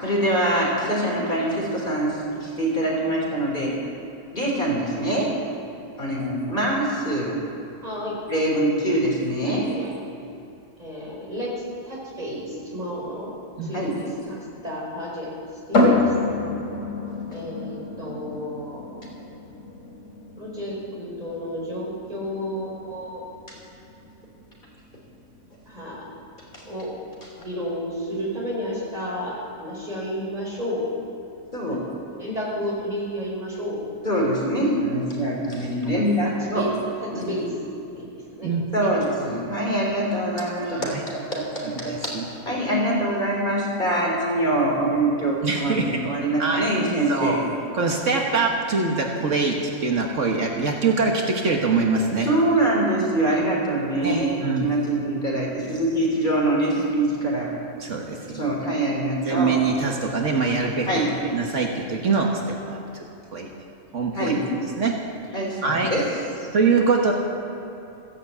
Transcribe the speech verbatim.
それでは記者者の会に節子さん来ていただきましたので、りえちゃんですね。お願いします。例文きゅうですね。Let's touch base tomorrow to discuss the project status. えっと、プロジェクトの状況を議論するために明日話し合いましょう。そう。連絡を取り合いましょう。そうですね。連絡を。そうです。はい、ありがとうございます。はい、ありがとうございました。次の勉強終わりますね。この step up to the plate っていうのはこういう野球からきっと来てると思いますね。そうなんですよ。ありがとうね。気がついていただいて、鈴木一郎のね、スピーチから。そうです。そう、はい、ありがとう。前面に立つとかね、まあやるべきなさいっていう時の step up to the plate。ホームプレートですね。はい。ということ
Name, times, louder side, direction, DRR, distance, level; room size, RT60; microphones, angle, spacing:
voice 1, 0.0-3.7 4.3-5.3 6.0-7.4 8.3-9.7 13.7-13.9 23.5-23.6 26.5-26.6 31.5-31.8 34.0-36.6 37.1-37.2 38.7-47.4 52.2-57.5 58.3-59.6 60.9-61.2 64.1-64.4 65.3-66.1, right 1 dB, 40° left, -3 dB, 3.5 m, -24 dB
voice 2, 7.8-8.2 8.9-9.1 9.4-9.9 10.8-11.5 11.8-13.3 13.6-15.3 15.7-16.0 17.3-19.3 20.4-23.2 25.7-26.0 26.7-26.9 27.4-29.3 29.6-30.9 31.6-31.8 32.2-33.8 35.8-36.7 37.0-37.5 37.9-38.1 38.4-38.5 38.8-38.9, equal, 30° right, -4 dB, 4.9 m, -32 dB
sound 1, 15.7-29.2, left 2 dB, 70° left, 3.2 m, -29 dB
voice 3, 40.7-41.0 41.8-42.2 45.4-46.0 46.4-46.6 47.1-47.4 47.7-52.3 54.0-54.7 57.8-58.4 59.2-60.9 61.2-63.1 63.3-63.5 63.9-64.4 64.8-64.9 65.6-65.9 66.5-67.1, right 4 dB, 65° right, 1 dB, 1.7 m, -23 dB
15.5 x 11.0 x 8.1 m, 2.9 s
omnidirectional pair, 1.4 m